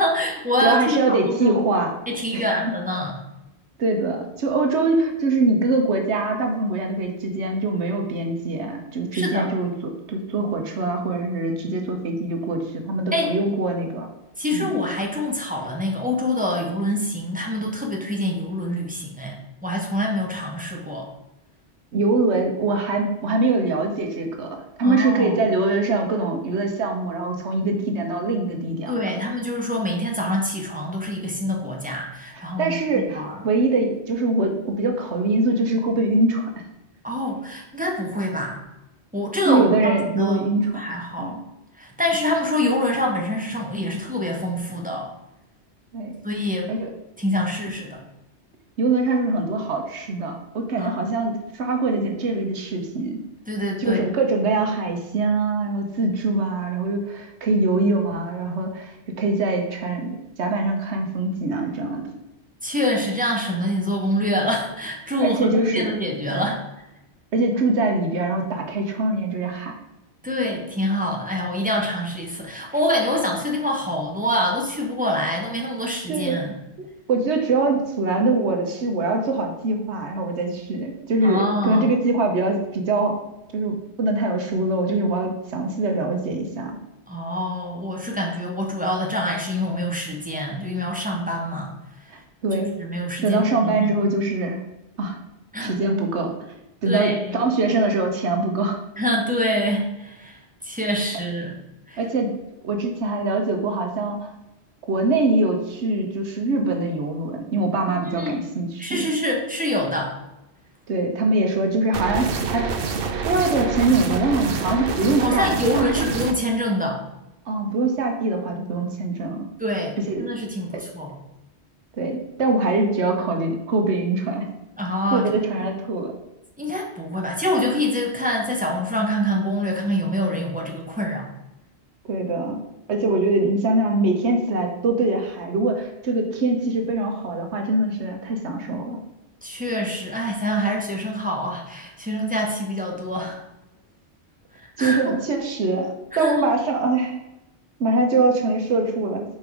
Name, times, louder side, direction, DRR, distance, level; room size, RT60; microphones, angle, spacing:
voice 1, 0.0-1.6 2.1-3.1 9.1-9.5 13.1-13.3 14.4-19.4 19.6-21.1 24.8-25.4 28.9-33.4 37.0-38.6 39.1-40.5 40.7-41.3 41.8-45.1 46.2-46.7 47.2-48.0 50.8-51.0 53.5-54.1 62.6-66.6 70.2-76.5 81.2-81.9 87.1-91.7 92.8-93.9 95.5-95.7 96.8-97.5 99.0-100.4 100.6-101.6 101.9-102.0 108.0-108.4 108.8-110.1 115.2-117.0 119.6-121.1 124.8-125.2 126.6-131.3 139.4-143.4 144.8-145.0 146.1-146.4, left 1 dB, 10° right, -1 dB, 0.9 m, -25 dB
voice 2, 0.6-1.9 2.3-2.7 3.8-14.1 14.5-14.7 21.9-29.0 32.6-36.5 39.5-40.8 41.2-41.3 45.9-46.1 46.7-46.9 48.8-53.2 53.8-62.1 65.2-65.9 66.3-66.5 67.3-69.7 76.1-76.4 76.8-83.2 83.5-86.8 92.1-92.7 93.2-94.6 95.0-95.2 95.6-96.4 96.8-98.8 102.0-102.3 102.6-104.3 104.9-109.1 110.9-112.7 113.3-115.9 117.5-119.5 120.1-120.3 120.7-120.8 122.0-124.5 125.1-126.1 132.1-132.6 132.9-139.0 144.8-147.2 147.8-149.2, right 2 dB, 75° right, 4 dB, 1.1 m, -23 dB
sound 1, 111.9-116.3, right 5 dB, 60° right, 0.8 m, -27 dB
5.1 x 4.4 x 4.7 m, 0.94 s
omnidirectional pair, 1.1 m